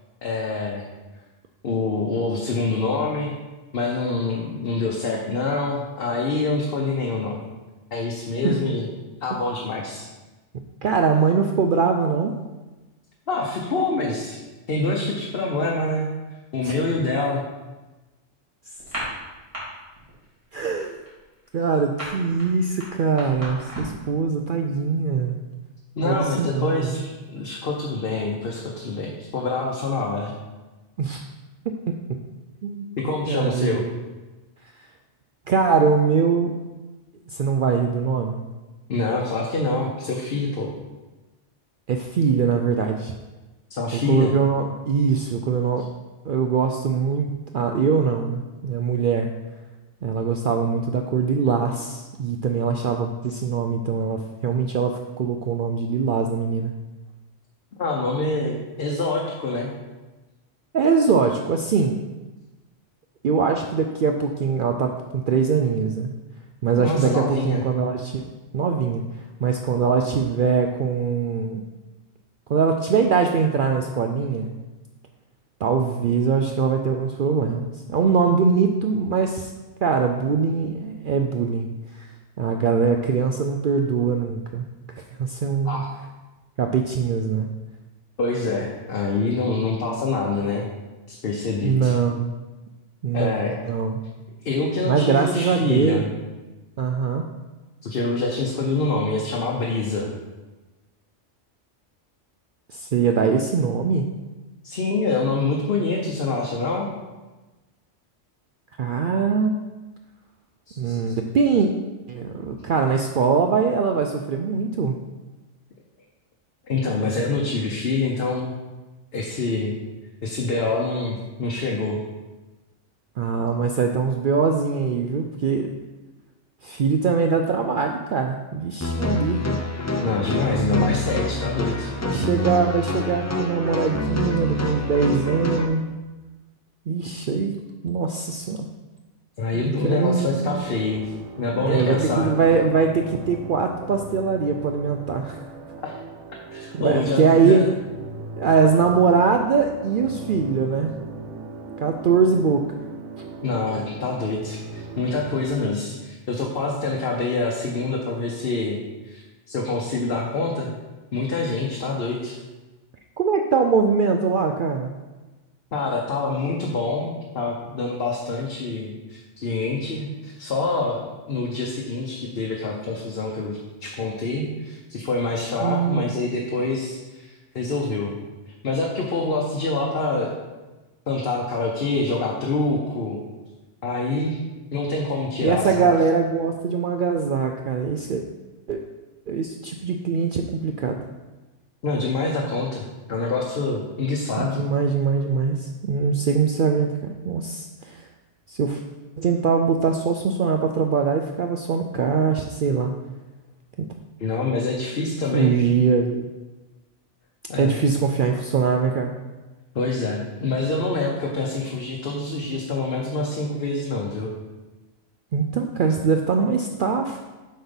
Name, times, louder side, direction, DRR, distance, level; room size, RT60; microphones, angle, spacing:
voice 1, 0.2-0.9 1.6-3.3 3.7-7.4 7.9-8.9 9.2-10.0 13.3-14.4 14.7-16.1 16.5-17.4 26.0-30.3 33.0-33.8 38.9-40.7 43.7-44.3 57.8-59.7 66.8-67.6 85.6-85.9 88.2-90.7 91.1-91.9 93.1-93.6 94.4-96.1 97.8-100.1 104.6-106.9 110.7-111.1 116.7-118.5 119.1-119.8 120.2-122.0 130.0-131.9 139.4-141.1 141.4-142.3 145.8-146.0 146.5-147.7 153.4-160.7 161.1-162.4 165.7-178.1 178.6-180.3 181.1-183.2 183.8-184.4 184.7-185.9 191.8-194.6 204.2-205.5 207.5-207.8 209.7-214.3, left 3 dB, 55° left, -1 dB, 1.0 m, -26 dB
voice 2, 10.8-12.3 16.6-16.8 20.5-21.0 21.5-25.4 26.0-27.0 31.0-31.2 31.9-32.0 32.6-32.9 33.3-34.0 35.5-36.5 37.3-38.4 41.9-43.1 43.9-45.8 46.2-49.3 50.0-56.7 60.7-62.0 63.2-66.1 66.6-69.0 69.4-71.6 72.5-74.5 75.6-79.5 79.8-81.7 81.9-82.1 82.4-84.7 85.0-85.8 86.6-87.5 91.6-92.3 93.0-93.3 93.6-94.0 94.9-96.0 96.8-97.3 102.7-104.1 108.8-109.6 110.8-111.7 112.1-115.0 123.2-125.7 126.6-129.4 132.0-135.8 136.9-137.6 137.8-138.7 139.5-140.6 141.6-145.4 146.8-147.6 148.4-150.9 151.8-152.6 163.2-164.9 175.6-176.1 185.4-188.2 188.7-188.8 189.3-191.0 194.4-198.1 198.5-198.8 199.2-202.9 203.8-203.9 205.3-206.2 207.6-209.1 215.3-217.2, right 5 dB, 60° right, 4 dB, 0.6 m, -22 dB
sound 1, 18.8-19.6 19.9-20.2 20.5-24.1, right 1 dB, 25° right, 2.4 m, -34 dB
sound 2, 128.8-135.7, left 1 dB, 20° left, 0.4 m, -26 dB
sound 3, 140.1-155.4, right 3 dB, 80° right, 1.0 m, -38 dB
7.7 x 4.3 x 5.3 m, 1.2 s
omnidirectional pair, 1.2 m